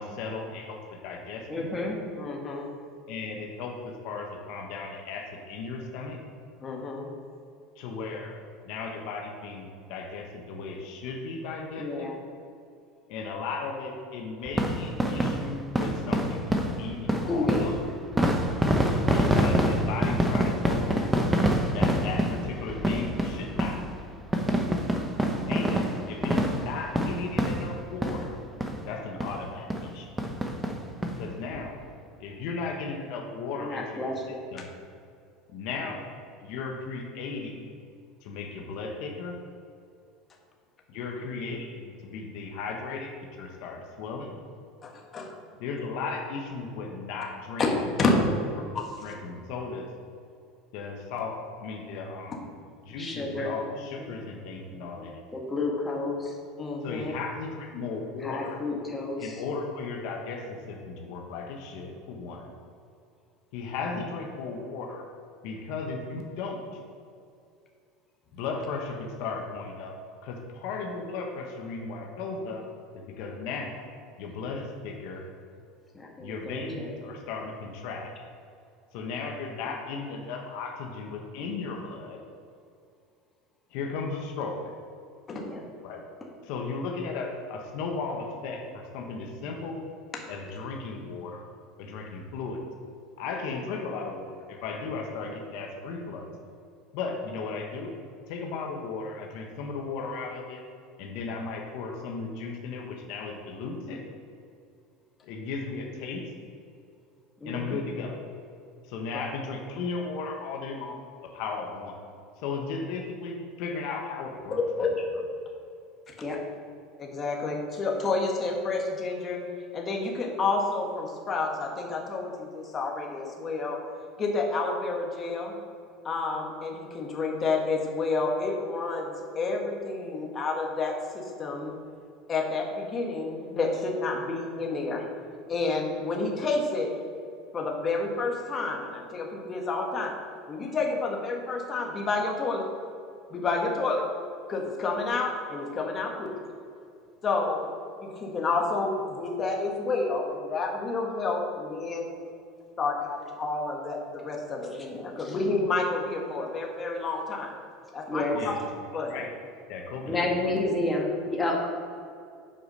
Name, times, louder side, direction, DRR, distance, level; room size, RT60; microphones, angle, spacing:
voice 1, 0.0-1.7 3.1-6.2 7.8-12.1 13.1-17.8 19.1-21.1 21.7-24.2 25.5-28.3 28.8-30.1 31.2-31.8 32.2-34.7 35.5-36.2 36.4-37.7 38.2-39.4 40.9-44.4 45.6-48.2 49.0-49.9 50.7-52.4 52.8-55.2 56.8-58.6 59.2-62.5 63.5-65.0 65.4-66.8 68.3-70.0 70.2-72.6 72.9-73.9 74.2-75.2 76.2-78.1 78.9-82.2 83.7-84.6 85.8-86.0 86.4-89.8 90.3-91.4 91.8-92.6 93.2-96.2 96.9-97.9 98.3-100.6 101.0-104.0 105.2-106.2 107.4-108.2 108.9-112.0 112.4-114.9 158.3-158.6 159.0-159.3 159.7-160.3, left 4 dB, 65° left, 1 dB, 1.1 m, -36 dB
voice 2, 1.5-2.0 11.8-12.2 17.3-17.7 33.6-34.5 53.0-53.5 53.8-54.1 54.7-56.3 58.2-59.4 75.9-76.9 85.4-85.6 107.4-107.8 116.2-116.4 154.7-154.8 155.2-155.3 158.1-158.4 160.1-161.7, left 2 dB, 15° left, -2 dB, 1.4 m, -31 dB
voice 3, 2.2-2.7 6.6-7.1 44.8-45.3 48.0-48.1 48.7-48.8 56.6-57.2 85.3-85.5 114.8-115.2 117.0-119.4 119.7-123.8 124.2-125.5 126.0-131.7 132.3-135.0 135.5-136.9 137.5-140.1 140.5-142.6 143.3-144.0 144.5-146.3 147.2-147.6 148.2-152.1 152.8-157.5 157.9-158.6 158.9-159.2, left 3 dB, 30° left, 0 dB, 1.5 m, -29 dB
sound 1, 14.5-28.3 28.6-28.8 29.2-29.3 29.7-29.9 30.2-31.1 31.5-31.6 31.8-31.9, equal, 5° right, 0.8 m, -26 dB
7.7 x 5.0 x 5.5 m, 2.4 s
supercardioid pair, 130°, 0 cm